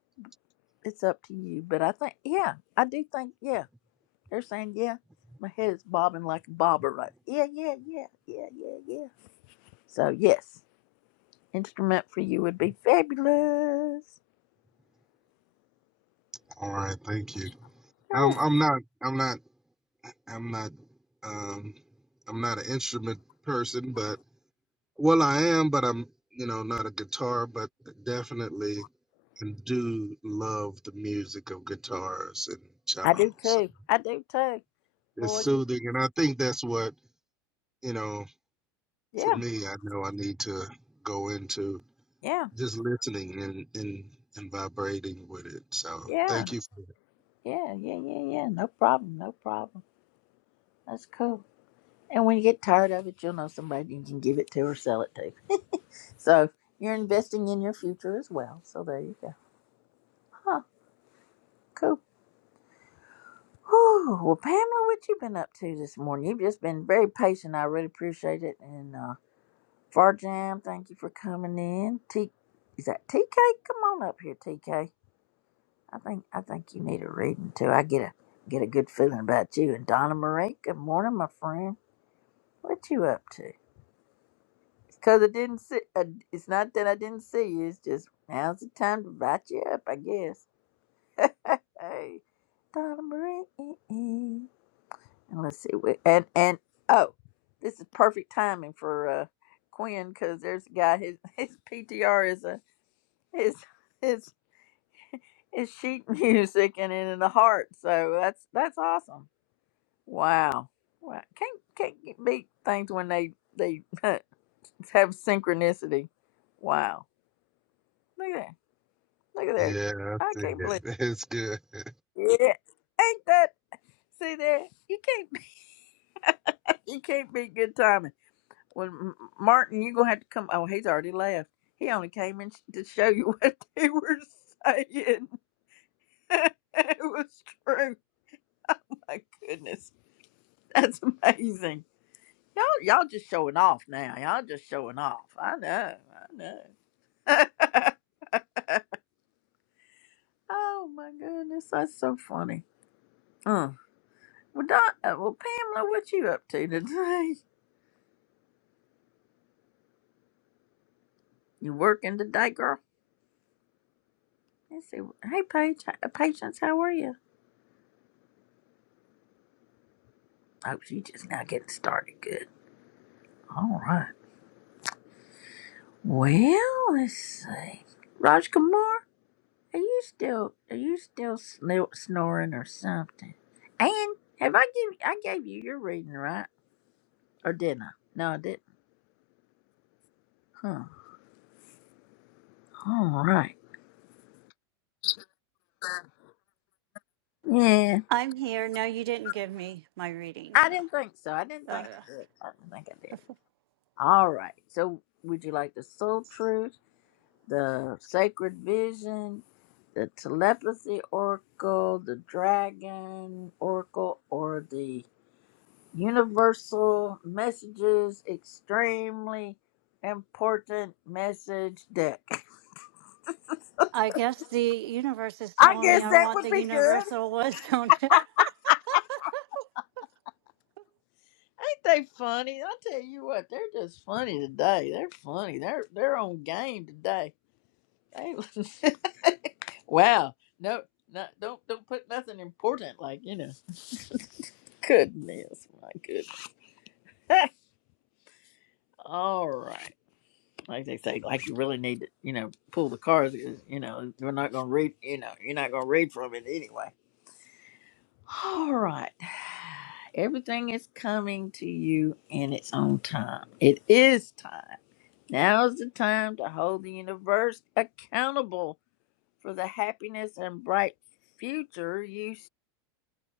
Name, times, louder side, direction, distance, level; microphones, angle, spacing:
voice 1, 0.8-3.7 4.3-5.0 5.4-9.1 9.9-10.4 11.5-14.0 18.1-18.4 33.0-34.6 35.2-35.5 39.1-39.4 42.2-42.5 46.1-46.5 47.4-49.7 50.9-51.4 52.1-55.6 55.9-56.5 56.8-59.3 60.4-60.6 61.8-62.0 63.7-69.2 69.9-70.8 71.2-72.3 72.9-74.9 76.0-78.1 78.5-81.8 82.6-83.5 85.0-88.0 88.3-90.3 91.2-92.2 92.7-94.5 95.3-96.6 96.9-97.1 97.6-99.3 99.8-102.6 103.3-103.7 104.0-104.2 105.5-109.2 110.1-110.7 111.0-114.2 114.9-116.1 116.6-117.0 118.2-118.5 119.3-119.7 120.2-120.8 122.2-122.6 123.0-123.5 124.2-125.5 126.2-128.1 128.8-131.4 131.8-134.2 134.6-135.3 136.3-137.3 137.7-137.9 138.7-138.8 139.1-139.8 140.7-141.8 142.6-146.0 146.3-146.6 147.3-147.9 148.3-148.4 148.7-148.8 150.5-152.6 153.5-153.7 154.5-157.4 161.6-162.8 164.7-167.2 170.6-172.4 173.5-174.1 174.8-174.9 175.4-177.8 178.2-179.0 179.7-183.1 183.8-186.5 187.4-188.6 190.6-191.2 192.7-193.5 195.0-195.2 195.8-196.0 197.4-198.0 200.5-202.8 204.0-205.0 205.2-205.7 206.0-206.7 207.5-209.4 210.0-215.0 215.9-219.5 220.0-222.4 222.8-222.9 223.3-223.9 225.6-227.0 228.1-229.3 231.6-237.3 238.1-240.3 240.6-240.8 241.1-244.5 244.8-245.5 245.8-246.5 247.3-247.5 249.0-249.9 250.7-256.9 258.3-264.6 265.3-268.7 269.4-270.9 271.4-272.5, left 28 dB, 55° left, 0.4 m, -27 dB
voice 2, 16.6-17.7 18.1-19.4 20.0-20.9 21.2-21.8 22.3-24.2 25.0-28.9 29.4-33.1 33.4-33.6 35.2-37.0 37.8-38.3 39.2-40.8 41.0-41.8 42.5-46.7 119.6-121.9, right 1 dB, 5° right, 4.2 m, -31 dB
voice 3, 198.1-200.6 201.7-202.1 203.1-203.2 223.9-228.5 228.9-229.7, right 15 dB, 75° right, 1.2 m, -31 dB
hypercardioid pair, 115°, 13 cm